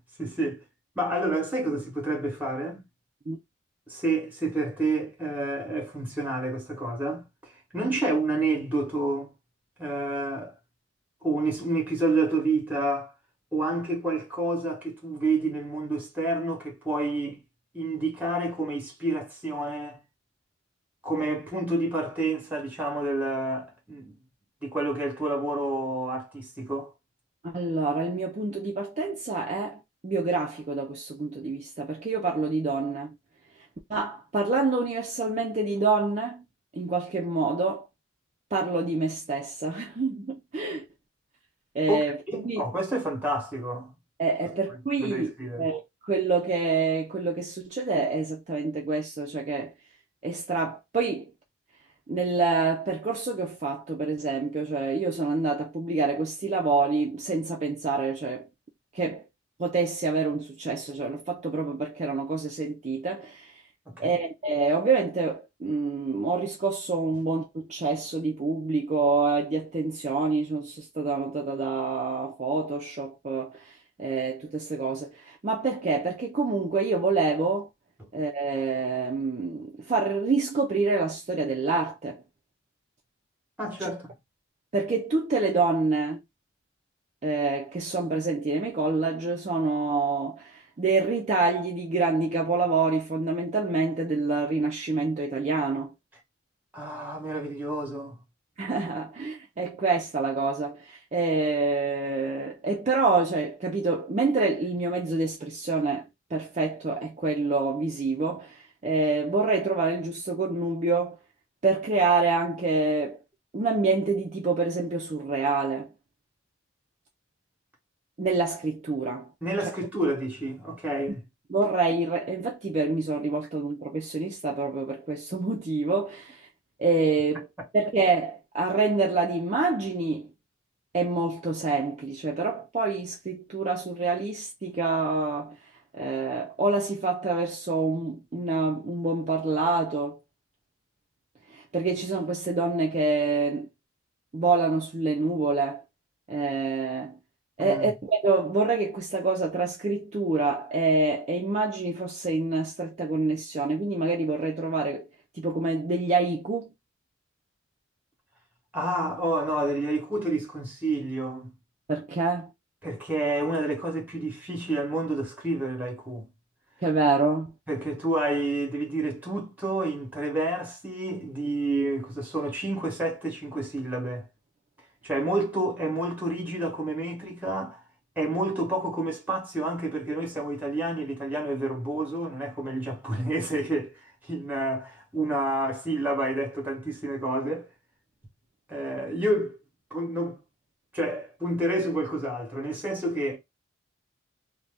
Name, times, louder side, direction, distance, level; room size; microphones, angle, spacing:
voice 1, 0.2-0.6 1.0-2.8 3.9-7.3 7.7-9.3 9.8-10.5 11.2-13.1 13.5-17.4 17.7-20.0 21.0-24.2 24.6-26.9 41.9-43.9 45.0-45.7 63.9-64.1 83.6-84.1 96.7-98.2 119.4-121.2 147.6-147.9 158.7-161.5 162.8-166.3 167.7-174.3 175.0-177.8 178.2-187.7 188.7-189.6 189.9-190.4 190.9-193.4, right 2 dB, 10° right, 0.9 m, -29 dB
voice 2, 27.4-33.1 33.9-36.4 36.8-37.9 38.5-40.8 41.7-42.2 42.4-42.6 44.2-49.7 50.2-51.3 52.1-58.5 58.9-59.2 59.6-63.5 64.0-77.7 78.1-82.2 83.8-83.9 84.7-86.2 87.2-95.9 98.6-106.1 106.3-111.2 111.6-113.2 113.5-115.9 118.2-119.3 121.5-126.5 126.8-127.5 127.7-130.3 130.9-135.6 135.9-140.2 141.5-143.7 144.3-145.8 146.3-147.2 147.6-155.1 155.3-156.7 161.9-162.5 166.8-167.5, right 3 dB, 35° right, 0.4 m, -27 dB
2.6 x 2.1 x 3.3 m
head